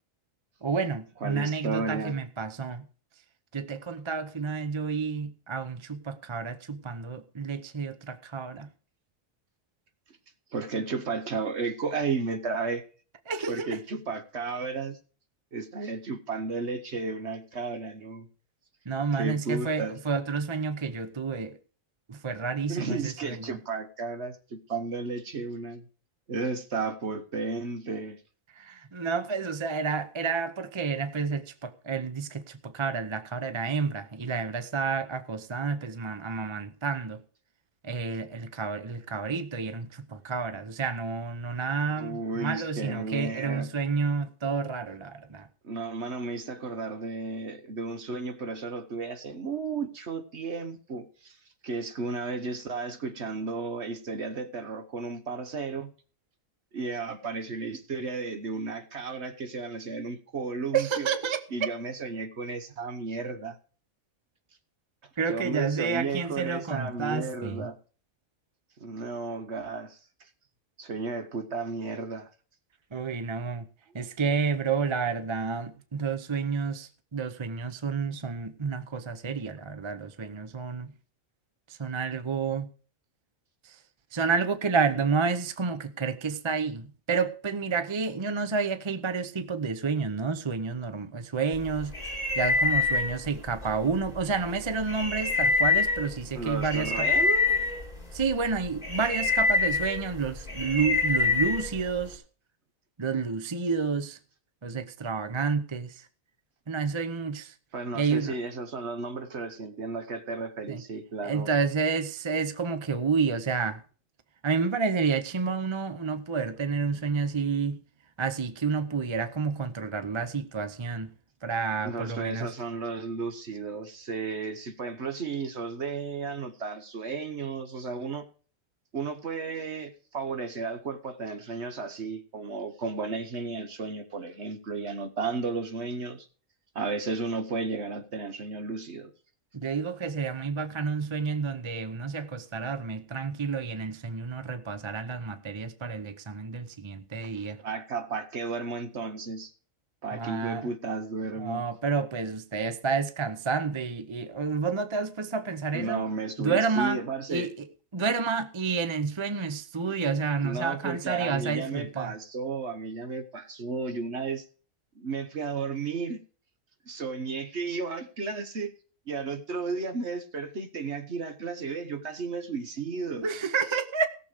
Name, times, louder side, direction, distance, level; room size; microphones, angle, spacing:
voice 1, 0.6-2.9 3.5-8.7 13.3-13.7 18.9-21.6 22.1-23.6 28.6-37.2 37.8-45.5 60.7-61.7 65.2-67.7 72.9-73.7 73.9-80.9 81.8-82.7 83.6-83.8 84.1-97.1 98.1-102.2 103.0-104.2 104.6-106.0 106.7-107.5 107.9-108.3 110.7-110.8 111.2-113.8 114.4-117.8 118.2-121.1 121.4-122.5 139.5-147.6 150.1-150.7 151.4-156.0 156.4-157.0 157.3-157.5 157.9-162.1 173.2-174.1, right 5 dB, 30° right, 0.6 m, -30 dB
voice 2, 1.2-2.2 10.5-12.8 13.4-15.0 15.5-18.3 19.1-20.0 22.7-25.9 26.3-28.2 41.9-43.7 45.6-51.4 51.6-55.9 56.7-61.1 61.5-63.6 65.3-67.8 68.8-70.0 70.8-72.3 96.3-97.6 107.7-111.5 121.8-128.3 128.9-136.3 136.7-139.1 147.4-149.5 150.0-151.6 155.7-157.5 159.9-160.0 160.4-164.4 164.9-166.2 166.9-168.7 169.1-173.3, right 4 dB, 50° right, 1.4 m, -33 dB
sound 1, 91.5-102.1, left 3 dB, 25° left, 3.2 m, -27 dB
17.0 x 6.9 x 5.1 m
omnidirectional pair, 1.5 m